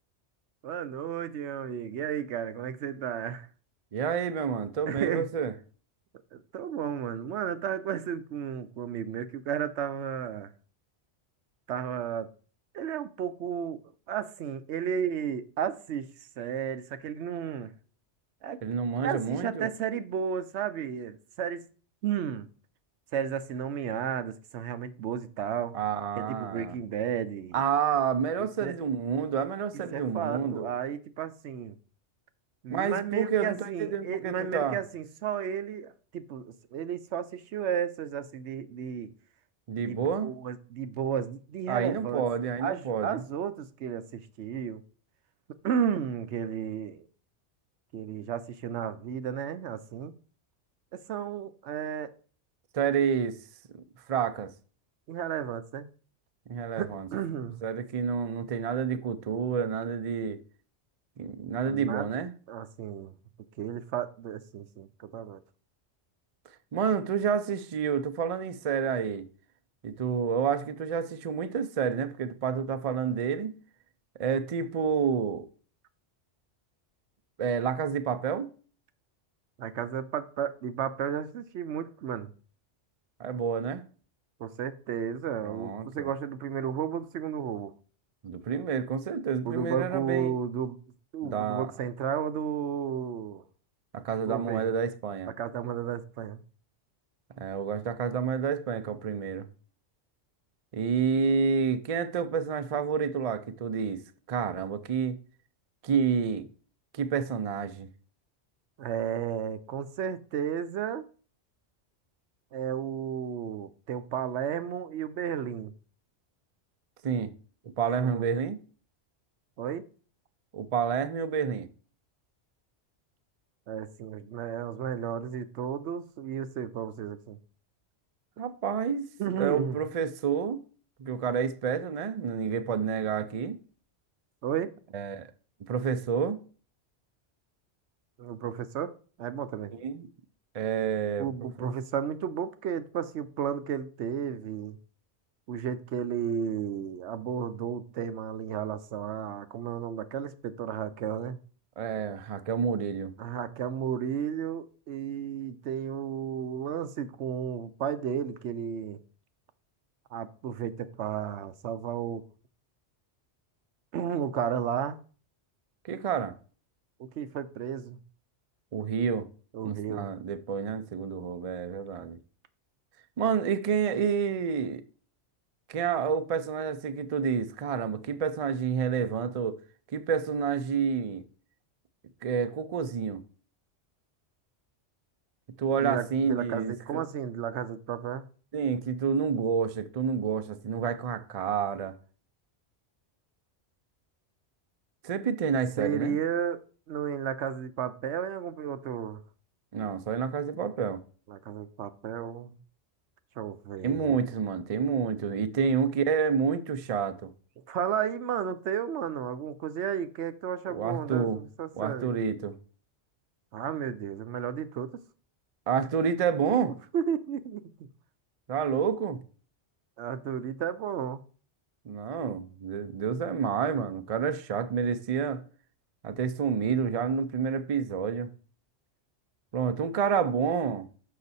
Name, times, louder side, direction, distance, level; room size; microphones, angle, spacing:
voice 1, 0.6-3.5 4.9-5.3 6.3-10.5 11.7-12.3 12.7-13.8 14.1-17.7 18.4-18.6 19.0-21.6 22.0-22.5 23.1-25.8 26.2-27.6 28.4-28.8 29.9-31.8 32.6-39.1 39.8-42.2 42.6-44.8 45.6-47.1 47.9-50.1 50.9-52.1 55.1-55.9 56.8-57.6 61.6-62.1 62.5-63.1 63.6-65.4 79.6-82.3 84.4-87.7 89.4-90.8 91.1-93.4 94.2-94.7 95.4-96.4 108.8-111.1 112.5-115.7 118.0-118.3 119.6-119.8 123.7-127.4 129.2-129.8 134.4-134.7 138.2-139.7 141.2-144.8 145.5-151.4 153.2-159.0 160.1-162.2 163.9-165.0 167.0-168.0 169.5-170.1 185.8-188.2 195.8-199.2 201.3-202.6 203.4-204.1 205.6-205.7 207.7-212.1 213.5-215.0 216.6-217.9 220.0-221.2, right 8 dB, 75° right, 0.9 m, -33 dB
voice 2, 3.9-5.5 18.6-19.7 25.7-26.8 27.5-30.7 32.7-34.8 39.7-40.3 41.7-43.2 52.7-53.4 54.1-54.5 56.5-57.1 57.6-60.4 61.2-62.3 66.7-69.3 69.8-73.6 74.2-75.5 77.4-78.5 83.2-83.8 85.4-86.1 88.2-90.3 91.2-91.7 93.9-95.3 97.4-99.5 100.7-104.0 104.3-105.2 105.8-106.5 106.9-107.9 117.0-117.3 117.8-118.6 120.5-121.7 128.4-129.1 129.4-130.6 131.0-133.6 134.9-135.3 135.6-136.4 139.8-140.1 140.5-141.7 151.8-153.1 165.8-166.3 168.7-169.3 169.6-172.2 173.2-174.8 175.7-179.6 179.9-181.2 182.2-183.2 185.6-187.0 188.5-191.9 195.0-196.2 199.7-201.0 203.8-207.3 210.7-211.4 211.8-212.6 215.7-216.7 218.5-219.2 221.9-225.4 226.0-228.3 229.5-230.9, right 7 dB, 50° right, 0.4 m, -29 dB
6.6 x 5.8 x 4.1 m
omnidirectional pair, 1.2 m